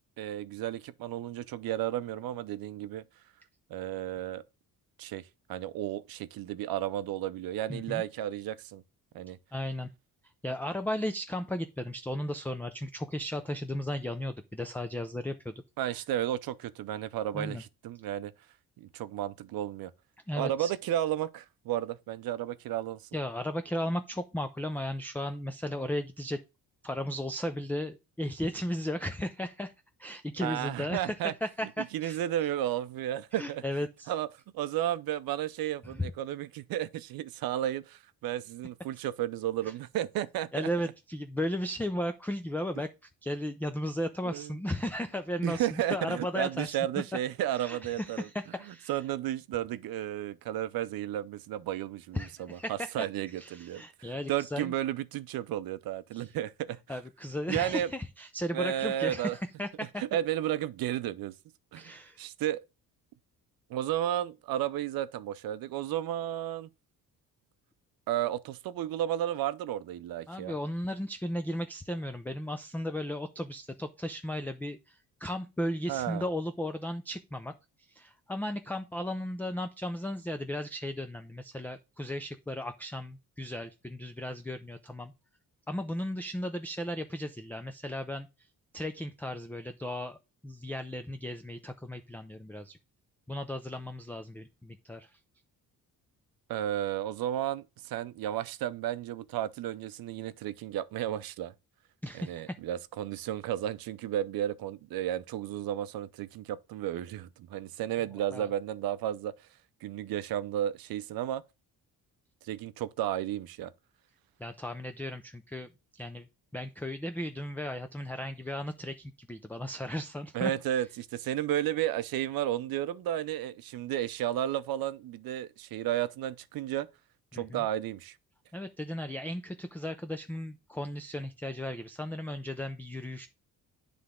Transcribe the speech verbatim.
E, güzel ekipman olunca çok yer aramıyorum ama dediğin gibi e, şey hani o şekilde bir arama da olabiliyor. Hı Yani hı. illa ki arayacaksın. Hani Aynen. Ya arabayla hiç kampa gitmedim işte onun da sorunu var. Çünkü çok eşya taşıdığımızdan yanıyorduk. Bir de sağ cihazları yapıyorduk. ben işte evet o çok kötü. Ben hep arabayla Aynen. gittim. Yani çok mantıklı olmuyor. Araba da Evet. kiralamak bu arada. Bence araba kiralansın. Ya araba kiralamak çok makul ama yani şu an mesela oraya gidecek paramız olsa bile ehliyetimiz yok. İkimizin Ha. de. İkinizde de mi yok abi ya? Evet. Tamam. O zaman be- bana şey yapın. Ekonomik şey sağlayın. Ben sizin full şoförünüz olurum. Yani evet böyle bir şey makul gibi ama ben yani yanımızda yatamazsın. Haberin olsun. Arabada Ben yatarsın. dışarıda şey arabada yatarım. Sonra da işte orada e, kalorifer zehirlenmesine bayılmışım bir sabah. Hastaneye götürülüyorum. Yani Dört gün güzel. böyle bütün çöp oluyor tatil. Abi kıza Yani seni e, bırakırım ki. evet, evet beni bırakıp geri dönüyorsunuz. İşte o zaman arabayı zaten boş verdik. O zaman e, otostop uygulamaları vardır orada illaki Abi ya. onların hiçbirine girmek istemiyorum. Benim aslında böyle otobüste, top taşımayla bir kamp bölgesinde Ha. olup oradan çıkmamak. Ama hani kamp alanında ne yapacağımızdan ziyade birazcık şey de önemli. Mesela kuzey ışıkları akşam güzel, gündüz biraz görünüyor tamam. Ama bunun dışında da bir şeyler yapacağız illa. Mesela ben trekking tarzı böyle doğa yerlerini gezmeyi, takılmayı planlıyorum birazcık. Buna da hazırlanmamız lazım bir miktar. Ee, o zaman sen yavaştan bence bu tatil öncesinde yine trekking yapmaya başla. Yani biraz kondisyon kazan çünkü ben bir ara kon- e, yani çok uzun zaman sonra trekking yaptım ve ölüyordum. Hani sen evet biraz daha Oha. benden daha fazla günlük yaşamda şeysin ama trekking çok daha ayrıymış ya. Ya tahmin ediyorum çünkü yani ben köyde büyüdüm ve hayatımın herhangi bir anı trekking gibiydi bana sorarsan. Evet evet işte senin böyle bir şeyin var onu diyorum da hani e, şimdi eşyalarla falan bir de şehir hayatından çıkınca Hı çok hı. daha ayrıymış. Evet dediler ya en kötü kız arkadaşımın kondisyon ihtiyacı var gibi. Sanırım önceden bir yürüyüş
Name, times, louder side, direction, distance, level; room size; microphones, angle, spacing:
voice 1, 0.2-3.0 3.7-4.4 5.0-8.8 9.1-9.4 15.8-18.3 18.8-19.9 20.3-23.0 30.4-31.3 31.8-33.6 34.1-34.3 34.5-40.7 44.3-44.5 45.4-48.3 48.7-57.0 57.5-57.9 58.5-59.4 60.0-61.3 61.7-62.6 63.7-66.7 68.1-70.5 75.9-76.2 96.5-101.5 102.1-109.3 109.8-111.4 112.4-113.7 120.3-126.9 127.3-128.2, right 12 dB, 75° right, 0.6 m, -33 dB
voice 2, 7.7-8.0 9.5-9.9 10.4-15.5 17.3-17.6 20.3-20.7 23.1-26.4 26.8-29.7 30.0-31.1 31.4-32.2 33.3-34.1 36.0-36.1 40.5-42.9 43.2-46.8 47.5-49.0 52.1-52.7 53.4-54.7 56.1-56.3 56.9-59.3 59.6-60.0 61.7-62.2 70.3-77.5 77.9-85.1 85.7-88.3 88.7-90.2 90.4-92.8 93.3-95.1 102.0-102.5 108.3-108.5 114.4-116.3 116.5-120.5 127.3-127.6 128.5-133.3, left 1 dB, 5° left, 0.4 m, -35 dB
9.6 x 3.4 x 3.6 m
cardioid pair, 125°, 36 cm